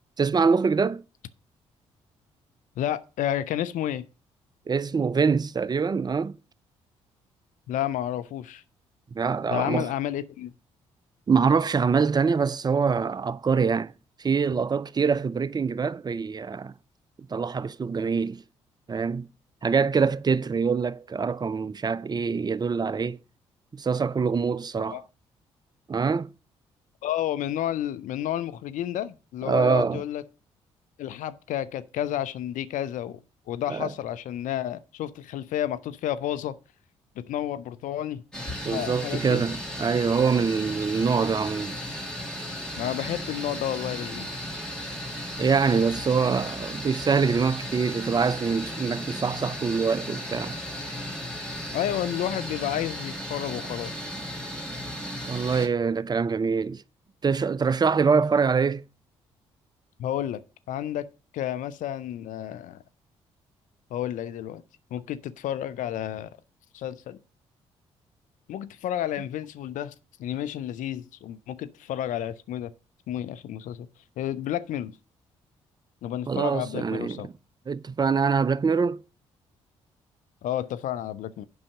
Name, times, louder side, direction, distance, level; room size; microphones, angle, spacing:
voice 1, 0.2-1.0 4.7-6.4 9.1-9.9 11.3-13.9 14.2-16.7 17.3-18.4 18.9-19.3 19.6-23.2 23.7-25.0 25.9-26.3 29.5-30.0 33.7-33.9 38.6-41.8 45.4-50.6 55.3-56.8 57.2-58.8 76.3-77.3 77.7-79.0, right 5 dB, 30° right, 0.5 m, -24 dB
voice 2, 2.8-4.1 7.7-8.6 9.5-10.5 24.7-25.0 27.0-30.2 31.0-33.2 33.5-36.6 37.2-38.2 38.7-39.5 42.8-44.3 51.7-54.1 60.0-60.4 60.7-61.1 61.3-62.8 63.9-64.6 64.9-66.3 66.7-67.2 68.5-69.9 70.2-72.7 73.1-73.9 74.2-75.0 76.0-77.3 80.4-81.4, left 11 dB, 60° left, 0.6 m, -31 dB
sound 1, 38.3-55.7, equal, 5° left, 2.7 m, -35 dB
7.9 x 5.6 x 6.6 m
hypercardioid pair, 40°, 15 cm